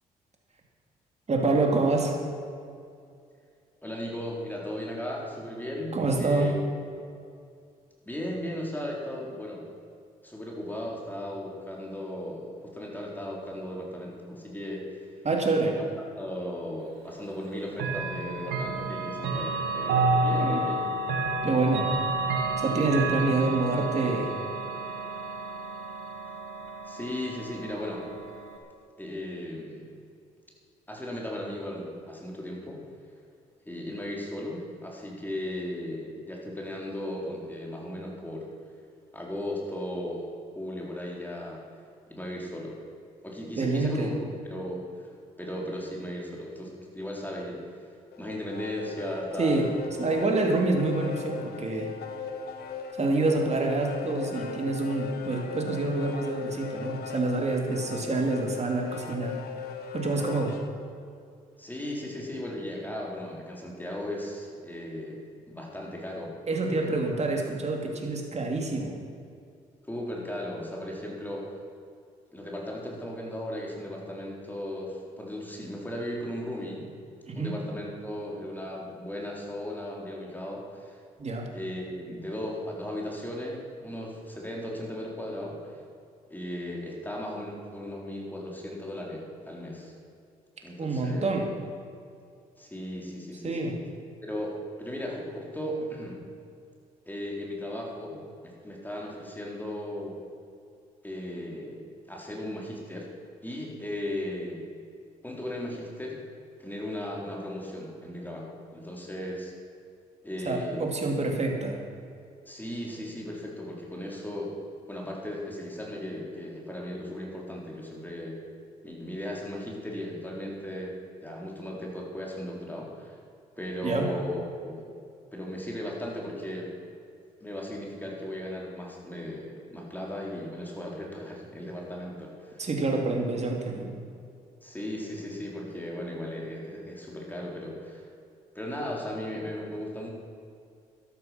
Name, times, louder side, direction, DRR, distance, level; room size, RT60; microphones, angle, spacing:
voice 1, 1.3-2.2 5.9-6.6 15.2-15.8 20.4-20.7 21.4-21.9 22.6-24.3 43.6-44.1 49.4-49.7 50.0-51.9 52.9-59.4 59.9-60.6 66.5-68.9 77.2-77.5 81.2-81.5 90.8-91.5 93.4-93.8 110.4-111.8 123.8-124.1 132.6-134.0, right 3 dB, 40° right, 2 dB, 3.1 m, -27 dB
voice 2, 3.8-6.6 8.0-9.6 10.2-15.1 16.2-20.8 26.8-28.1 29.0-29.9 30.9-32.8 33.6-38.5 39.1-40.3 40.5-41.6 42.1-42.8 43.2-44.2 44.5-45.1 45.4-47.9 48.2-49.8 61.6-65.2 65.5-66.4 66.6-67.0 69.8-71.5 72.3-76.9 77.3-81.0 81.5-85.7 86.3-89.9 90.6-91.4 92.6-93.8 94.2-96.2 97.1-98.2 98.4-100.1 101.0-103.1 103.4-104.6 105.2-106.2 106.6-109.5 110.2-110.9 112.5-114.5 114.9-118.4 118.8-120.9 121.2-123.1 123.6-124.9 125.3-126.7 127.4-132.6 132.9-133.0 134.6-138.1 138.5-140.1, left 1 dB, 10° left, -2 dB, 4.3 m, -36 dB
Chime / Clock, 17.7-28.6, right 3 dB, 80° right, 1.8 m, -30 dB
sound 1, 48.1-60.7, left 6 dB, 70° left, 1.3 m, -38 dB
13.0 x 12.0 x 6.1 m, 2.4 s
hypercardioid pair, 50°, 17 cm